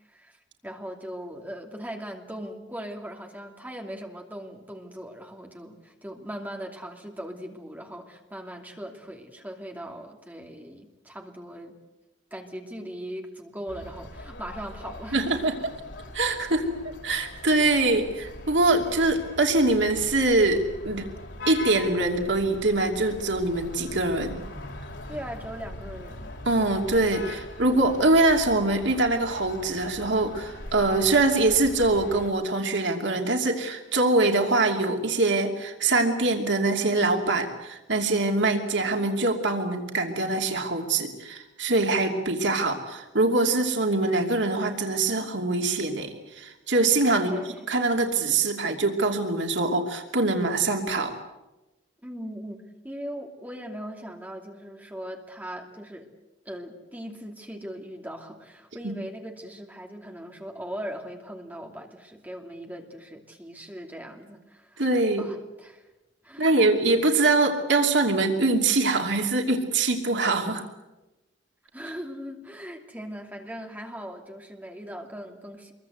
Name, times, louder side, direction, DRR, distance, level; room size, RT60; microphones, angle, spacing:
voice 1, 0.1-11.8 12.3-15.2 25.1-26.4 47.1-47.7 52.0-56.1 56.4-65.9 66.2-66.5 71.7-75.7, equal, 10° right, 2 dB, 2.7 m, -39 dB
sound 1, 13.7-32.3, left 1 dB, 85° left, 4.3 m, -41 dB
voice 2, 15.1-15.6 16.1-16.7 17.0-21.0 21.5-24.4 26.4-47.4 47.7-51.1 64.8-65.2 66.4-70.6, right 2 dB, 85° right, 3 dB, 2.8 m, -23 dB
26.0 x 23.0 x 8.0 m, 1.0 s
head